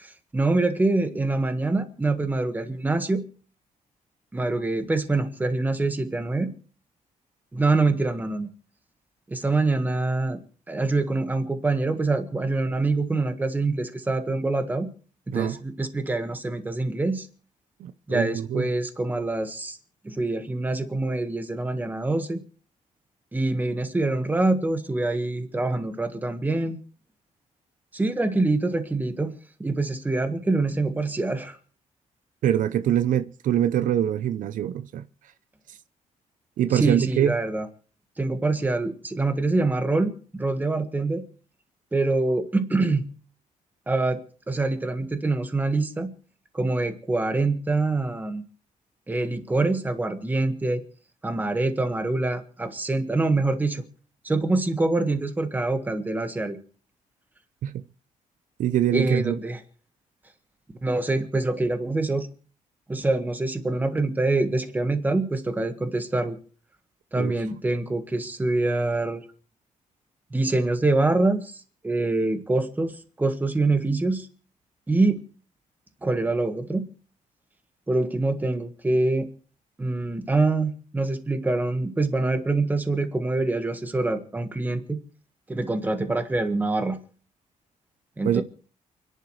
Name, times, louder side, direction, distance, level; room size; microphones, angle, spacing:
voice 1, 0.0-3.2 4.3-6.5 7.5-8.5 9.3-10.4 10.7-14.9 15.3-17.3 18.1-19.8 20.0-22.4 23.3-26.8 27.9-29.3 29.6-31.6 36.7-37.6 38.2-41.2 41.9-43.1 43.9-44.2 44.5-46.1 46.5-48.4 49.1-50.8 51.2-53.8 54.2-56.6 58.9-59.6 60.8-62.3 62.9-66.4 67.1-69.2 70.3-71.6 71.8-72.9 73.2-74.3 74.9-75.2 76.0-76.8 77.9-79.3 79.8-85.0 85.5-87.0 88.2-88.4, right 2 dB, 15° right, 1.6 m, -25 dB
voice 2, 17.8-18.7 32.4-35.0 36.6-37.4 57.6-57.8 58.6-59.4 67.2-67.3 88.2-88.4, right 11 dB, 75° right, 0.6 m, -24 dB
29.0 x 11.0 x 3.2 m
cardioid pair, 160°, 14 cm